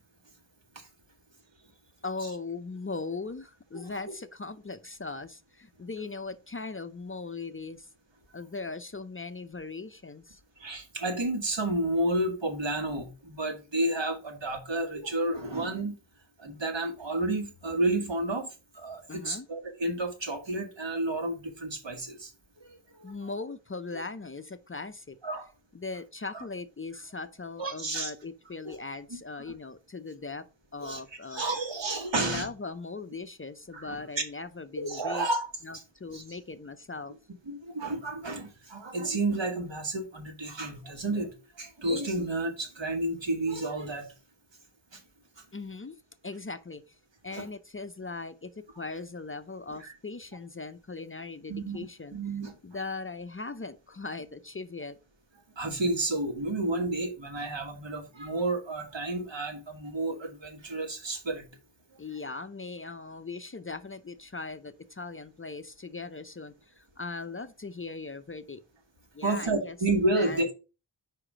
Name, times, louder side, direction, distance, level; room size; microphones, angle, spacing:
voice 1, 2.0-7.9 8.3-10.4 19.1-19.5 23.0-25.2 25.7-30.5 30.7-31.4 32.1-35.3 35.6-37.2 45.5-47.0 47.2-48.5 48.8-52.2 52.6-55.0 62.0-68.6 69.1-69.7 70.2-70.5, left 3 dB, 30° left, 0.5 m, -39 dB
voice 2, 3.7-4.1 10.6-16.0 16.4-18.5 18.7-22.3 22.6-23.1 25.2-25.5 26.3-26.4 27.6-28.1 28.6-28.8 30.8-31.0 31.3-32.5 33.7-34.0 34.7-35.5 36.1-36.2 37.5-44.1 44.9-45.0 47.3-47.5 49.8-49.9 51.5-51.8 52.1-52.6 55.6-61.5 69.2-70.5, right 2 dB, 75° right, 1.6 m, -31 dB
4.9 x 4.9 x 4.9 m
wide cardioid pair, 70°, 45 cm